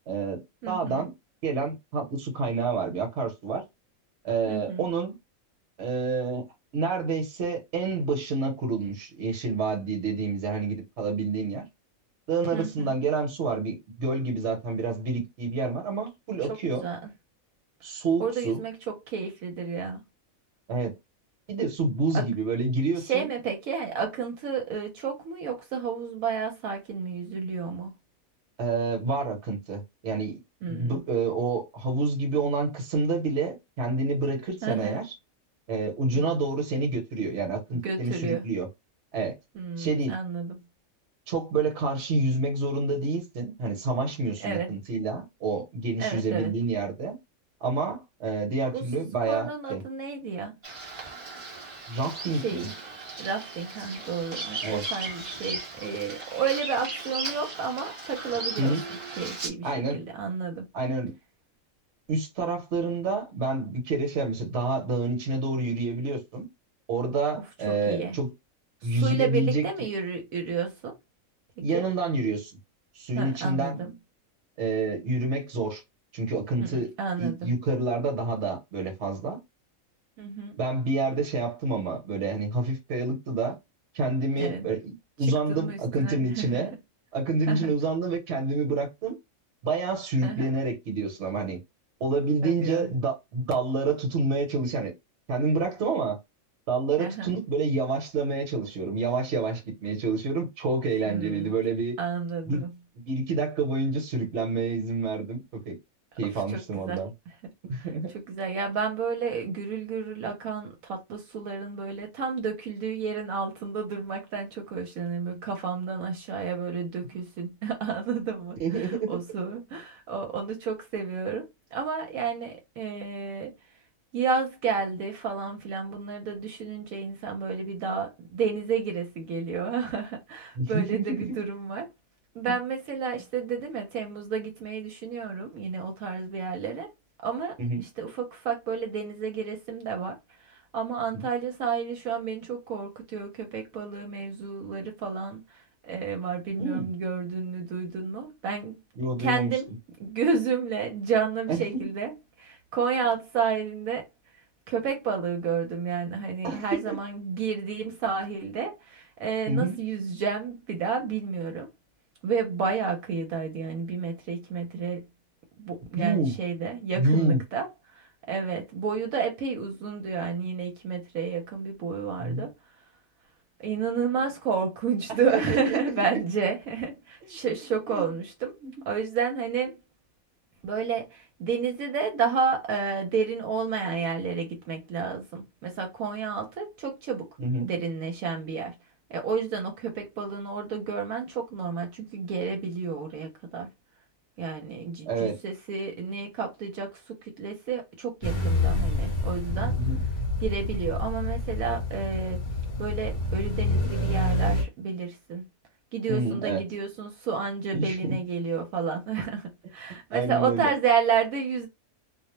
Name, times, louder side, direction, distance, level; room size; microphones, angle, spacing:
voice 1, 0.1-0.4 0.7-1.1 1.4-3.6 4.2-5.2 5.8-6.4 6.7-11.6 12.3-16.9 17.8-18.6 20.7-20.9 21.5-23.3 28.6-30.4 30.7-35.0 35.7-38.7 39.1-39.4 39.8-40.2 41.3-47.2 47.6-49.8 51.9-52.7 54.6-54.8 58.6-58.8 59.6-60.0 60.7-61.1 62.1-66.5 66.9-68.3 68.8-69.6 71.6-72.6 72.9-73.8 74.6-75.8 76.1-79.4 80.6-83.6 83.9-86.7 87.1-89.2 89.6-91.6 92.0-94.9 95.3-96.2 96.7-102.0 102.4-102.7 102.9-105.8 106.2-107.1 107.6-108.1 118.6-119.1 130.6-131.2 132.5-132.6 137.6-137.8 141.1-141.2 146.6-146.9 149.0-149.5 151.5-151.9 156.4-157.0 159.5-159.7 166.0-166.4 167.0-167.4 172.2-172.5 175.3-176.0 178.0-178.1 178.6-178.7 187.4-187.7 195.1-195.4 199.7-200.0 206.1-206.6 207.7-208.2 210.1-210.7, right 3 dB, 55° right, 1.1 m, -28 dB
voice 2, 0.6-1.1 4.4-4.9 12.5-13.0 16.5-17.1 18.2-20.0 22.1-22.3 23.0-27.9 30.6-31.0 34.6-35.0 36.1-36.3 37.7-38.4 39.5-40.6 44.4-44.7 46.0-46.5 48.7-48.9 49.3-50.6 52.3-52.7 53.2-58.8 59.2-60.6 67.4-68.2 68.8-71.0 71.6-71.9 73.2-73.9 76.6-77.5 80.2-80.6 84.4-84.6 85.2-86.7 87.5-87.7 90.2-90.5 92.4-92.9 97.0-97.4 101.0-101.5 102.0-102.7 106.3-107.0 107.7-123.5 124.1-131.9 132.3-136.9 137.2-137.5 138.0-148.8 149.2-149.7 150.0-152.1 152.4-154.1 154.7-161.7 162.2-165.0 165.6-172.5 173.6-178.6 178.9-179.8 180.6-187.3 187.6-188.7 189.1-193.7 194.4-199.8 200.4-202.4 202.8-205.5 205.9-211.7, right 6 dB, 80° right, 1.0 m, -31 dB
Bird vocalization bird call bird song, 50.6-59.5, right 3 dB, 30° right, 0.6 m, -37 dB
sound 1, 198.2-204.6, left 2 dB, 45° left, 1.0 m, -27 dB
2.5 x 2.0 x 2.9 m
omnidirectional pair, 1.5 m